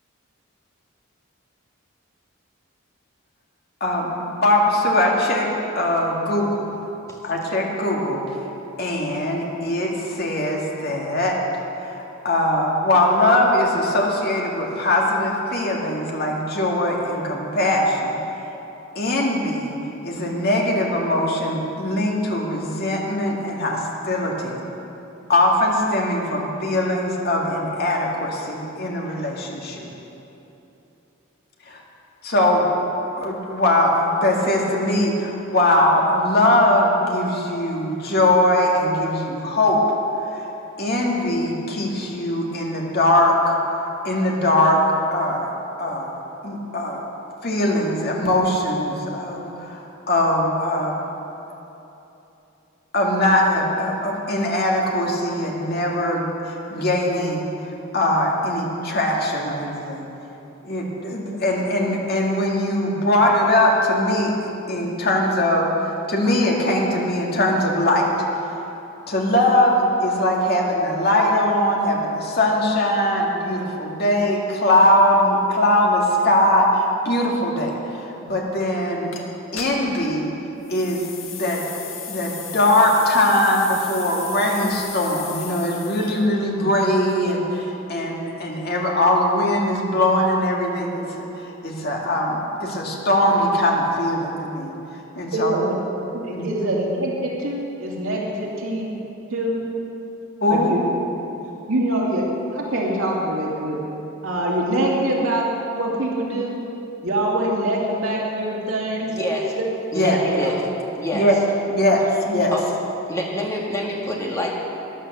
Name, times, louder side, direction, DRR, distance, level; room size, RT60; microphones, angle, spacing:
voice 1, 3.8-5.5 5.7-6.7 7.2-8.2 8.8-11.4 11.8-18.2 19.0-19.8 20.0-24.6 25.3-29.9 31.7-31.8 32.2-32.7 33.2-39.8 40.2-40.5 40.8-44.8 45.1-45.5 45.8-46.2 46.4-47.1 47.4-51.0 52.9-60.1 60.6-64.3 64.7-68.1 69.1-79.1 79.5-80.3 80.7-81.7 82.1-94.7 95.2-95.5 96.3-96.7 100.4-100.7 109.9-110.2 111.1-111.4 111.7-112.5, left 1 dB, 50° left, -1 dB, 2.2 m, -21 dB
sound 1, 79.1-79.2 79.6-80.1 80.6-86.2, left 7 dB, 70° left, 1.6 m, -36 dB
voice 2, 95.3-95.8 96.1-98.9 99.3-99.6 100.5-100.8 101.7-103.8 104.2-105.5 105.7-106.6 107.0-109.1 109.6-109.7 110.2-110.5, right 1 dB, 85° right, -3 dB, 2.4 m, -24 dB
voice 3, 109.1-109.5 109.9-110.6 111.0-111.2 112.5-112.6 113.1-114.6, left 1 dB, 15° left, -2 dB, 1.9 m, -26 dB
13.0 x 11.0 x 6.8 m, 3.0 s
head